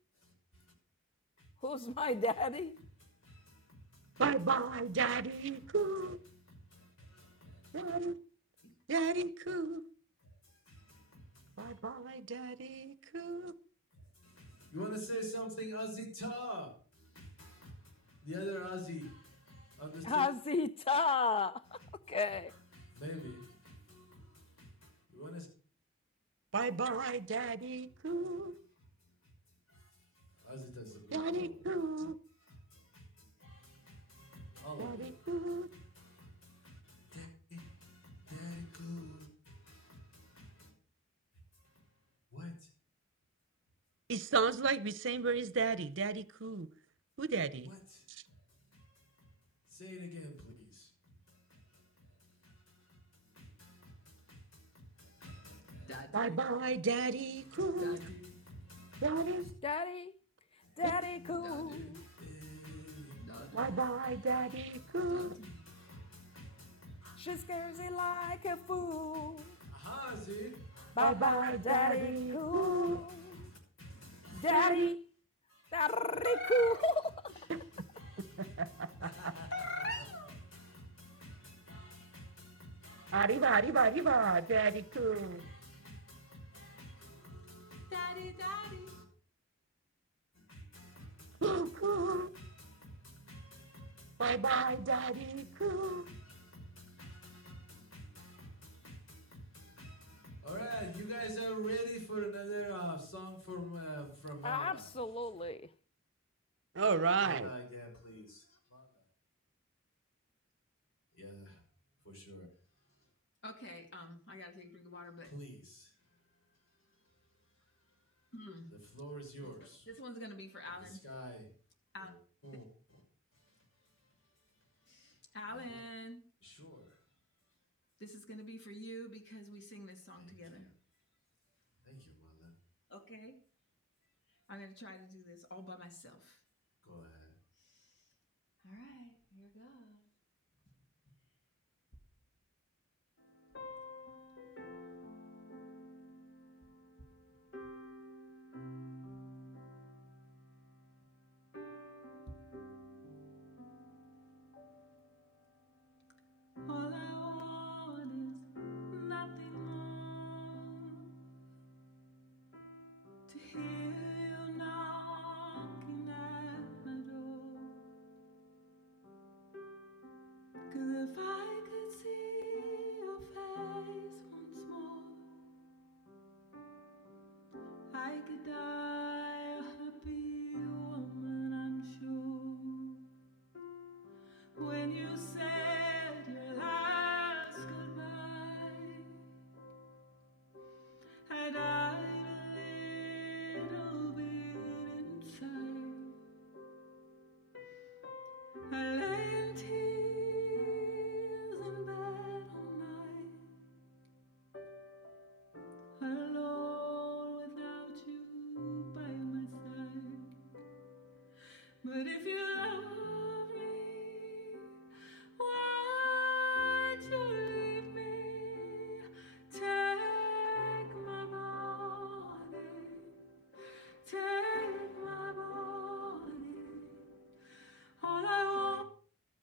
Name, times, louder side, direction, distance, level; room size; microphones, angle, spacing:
voice 1, 1.6-2.8 20.0-21.6 22.1-22.5 59.6-60.1 60.8-62.0 67.2-69.6 71.0-73.5 74.3-75.0 75.7-76.9 104.4-105.7, left 3 dB, 25° left, 0.6 m, -34 dB
voice 2, 3.2-4.2 5.5-5.6 6.7-8.0 10.7-11.8 14.2-20.2 22.7-25.5 29.7-29.8 30.4-31.5 32.5-40.6 42.3-42.5 47.6-48.0 49.2-49.3 49.7-50.9 51.3-51.8 52.4-52.8 53.3-56.0 57.4-59.5 60.6-71.6 71.9-72.8 73.1-74.5 75.5-75.7 77.7-83.6 84.2-89.0 90.3-91.8 92.3-104.9 105.4-105.5 107.2-108.4 108.7-108.9 111.2-111.6 112.0-112.5 115.2-115.9 118.7-119.9 120.6-121.5 122.0-122.1 122.4-122.6 122.9-123.0 125.5-125.8 126.4-126.9 130.2-130.7 131.8-132.5 136.9-137.3, right 1 dB, 85° left, 6.1 m, -47 dB
voice 3, 4.2-6.2 7.7-8.2 8.9-9.8 11.6-13.5 26.5-28.5 31.1-32.2 34.8-35.7 44.1-46.7 47.2-47.7 56.1-58.0 59.0-59.5 63.5-65.4 71.0-73.0 74.5-74.9 77.5-77.8 78.6-79.3 83.1-85.4 91.4-92.3 94.2-96.1 106.7-107.5, right 4 dB, 65° right, 0.7 m, -33 dB
voice 4, 55.8-56.4 57.8-58.3 61.4-61.9 63.2-63.7 65.1-65.6 76.2-76.9 79.5-80.3 87.9-88.9 113.4-115.3 118.3-118.7 119.4-121.0 121.9-122.1 124.9-126.2 128.0-130.7 132.9-133.4 134.5-136.4 138.6-140.0 143.2-150.9 151.5-155.5 156.1-204.1 204.5-228.8, equal, 55° left, 2.5 m, -41 dB
13.0 x 9.5 x 6.6 m
head